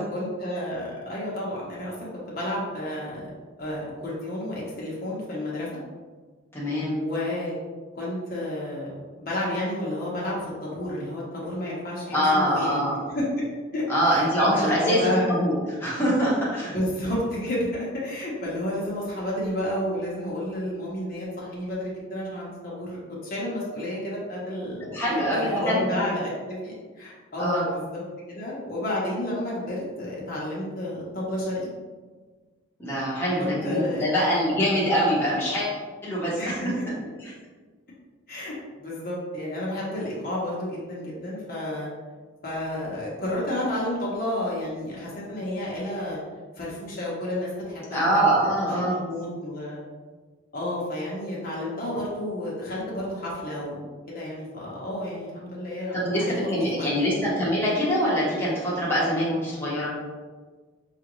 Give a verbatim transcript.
كنت أيوه طبعًا، أنا أصلًا كنت بالعب آآ أكورديون وإكسليفون في المدرسة. تمام. وكنت بالعب يعني واللي هو بالعب في الطابور، اللي هو الطابور ما ينفعش يمشي من آه، غيري. آه. آه، أنتِ عنصر فاللي أساسي في هو الطابور. بالضبط كده. فاللي هو لازم أصحى بدري بقى ولازم أقول لمامي إن هي تصحّيني بدري جدًا عشان عندي طابور، كنت شايلة المسؤولية كده بتاعة ال طب حلو أوي، الطابور ده تحدّي. على أكتافي. آه، آه. بالضبط كده. وبعدين لمّا كبرت اتعلّمت طبلة شرقي. ده حلو ده كنت كمان، ده بقى اللي جامد أوي بقى مش حلو بس. بالضبط. يعني أنا باحب الإيقاع برضه جدًا، جدًا. ف فقررت إن أنا أتعلّم طبلة، يعني حسّيت إن هي آلة فرفوشة وكل الناس بتحبها آه، آه، وبتدخّل آه. الmood و آه، فيعني اتعلّمتها برضه ودخلت برضه حفلة وكده يعني، فآه، يعني الحمد لله هي طب لسه حاجة بتكم لطيفة يعني. يعني لسه مكمّلة كده والّا دي كانت فترة بقى زمان وأنتِ صغيرة؟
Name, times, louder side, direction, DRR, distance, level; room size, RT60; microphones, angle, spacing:
voice 1, 0.0-1.9 2.3-3.3 3.6-5.7 7.0-7.5 7.9-12.8 13.1-13.4 13.7-15.4 16.6-24.9 25.3-28.0 28.3-31.7 32.9-33.0 33.4-34.3 36.4-36.8 38.3-41.9 42.4-46.2 46.6-48.3 48.7-49.8 50.5-56.5 56.8-57.3, left 1 dB, 50° left, -6 dB, 1.0 m, -31 dB
voice 2, 6.5-7.0 12.1-13.0 13.9-15.0 15.3-15.5 15.8-16.7 24.9-26.0 27.4-27.6 32.8-36.6 37.2-37.3 47.9-49.0 55.9-59.9, equal, 10° left, -8 dB, 1.0 m, -24 dB
5.6 x 2.5 x 3.0 m, 1.4 s
head